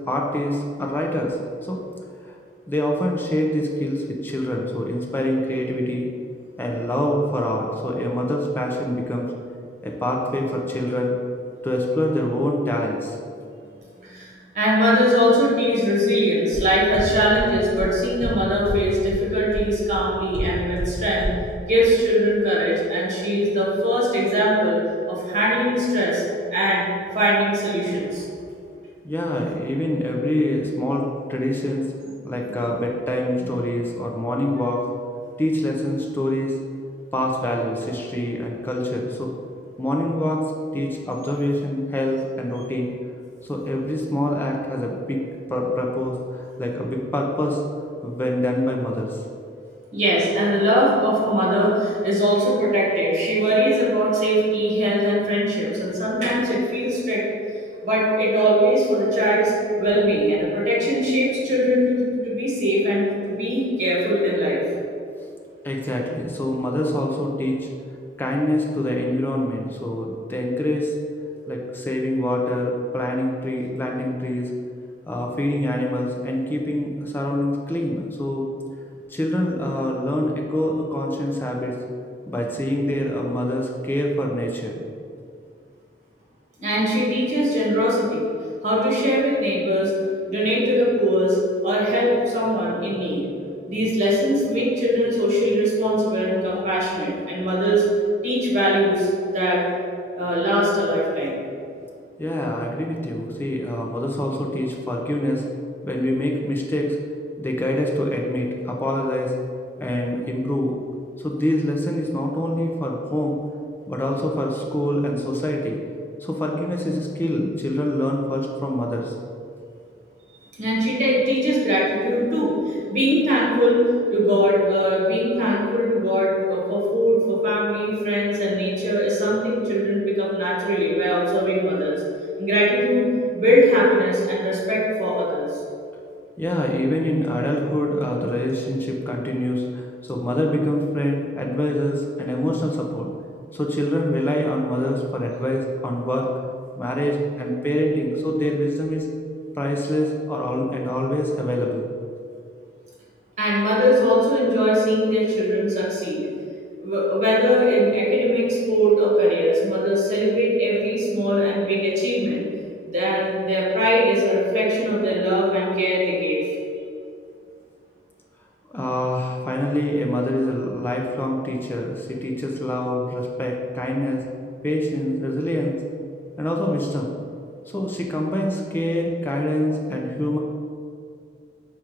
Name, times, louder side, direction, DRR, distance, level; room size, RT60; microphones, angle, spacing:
voice 1, 0.0-1.4 1.7-1.8 2.7-6.1 6.6-9.3 9.8-11.1 11.6-13.2 29.0-31.9 32.2-34.9 35.4-36.5 37.1-39.3 39.8-40.4 40.7-42.9 43.5-45.2 45.5-46.1 46.6-47.6 48.0-49.2 65.6-67.7 68.2-70.9 71.5-74.5 75.1-78.4 79.1-81.7 82.3-84.8 102.2-105.4 105.8-106.9 107.4-109.3 109.8-110.8 111.2-113.4 113.9-115.8 116.2-119.1 136.4-143.1 143.5-146.3 146.8-149.1 149.6-151.9 168.7-174.2 174.6-175.8 176.4-177.1 177.7-180.4, left 1 dB, 10° left, 0 dB, 0.3 m, -25 dB
voice 2, 14.0-21.3 21.6-24.8 25.1-26.2 26.5-26.9 27.1-28.3 33.4-33.5 49.9-57.2 57.8-64.7 86.6-88.3 88.6-89.9 90.3-93.2 93.7-97.8 98.2-99.6 100.1-101.4 120.6-123.8 124.1-132.0 132.4-133.1 133.3-135.6 153.4-156.2 156.8-162.4 162.8-166.4, equal, 40° right, -5 dB, 1.2 m, -21 dB
sound 1, 16.5-16.6 16.9-17.0 17.3-17.4 17.8-17.9 18.2-18.3 18.6-18.7 19.1-19.2 19.5-19.6 19.9-20.0 20.3-20.4 20.8-20.9 21.2-21.3, equal, 35° left, 1.3 m, -32 dB
4.4 x 2.4 x 4.5 m, 2.4 s
head